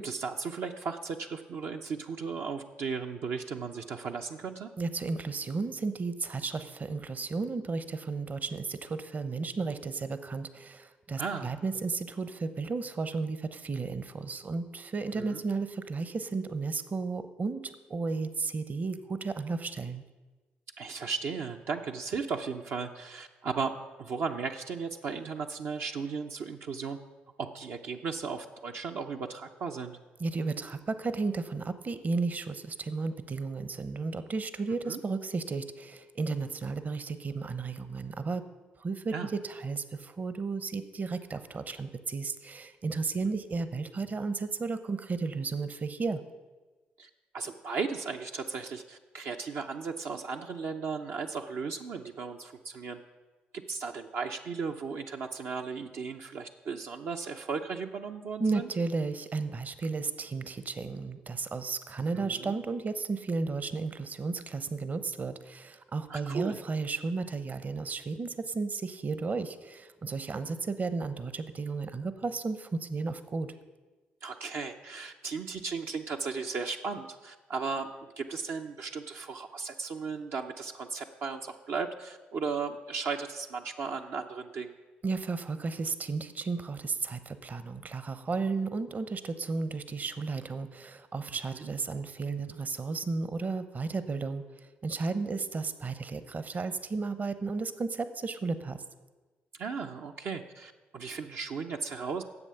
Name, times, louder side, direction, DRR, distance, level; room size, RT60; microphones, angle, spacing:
voice 1, 0.0-4.7 11.2-11.5 15.1-15.4 20.8-23.7 24.0-27.0 27.4-30.0 34.9-35.0 39.1-39.3 47.0-53.0 53.5-58.7 62.1-62.6 66.1-66.6 74.2-84.7 91.5-91.7 99.6-102.2, right 5 dB, 70° right, 3 dB, 0.6 m, -36 dB
voice 2, 4.8-20.0 30.2-38.5 38.8-46.2 58.4-73.5 85.0-94.4 94.8-98.8, right 4 dB, 40° right, 13 dB, 0.8 m, -33 dB
11.0 x 7.6 x 6.9 m, 1.3 s
supercardioid pair, 60°, 4 cm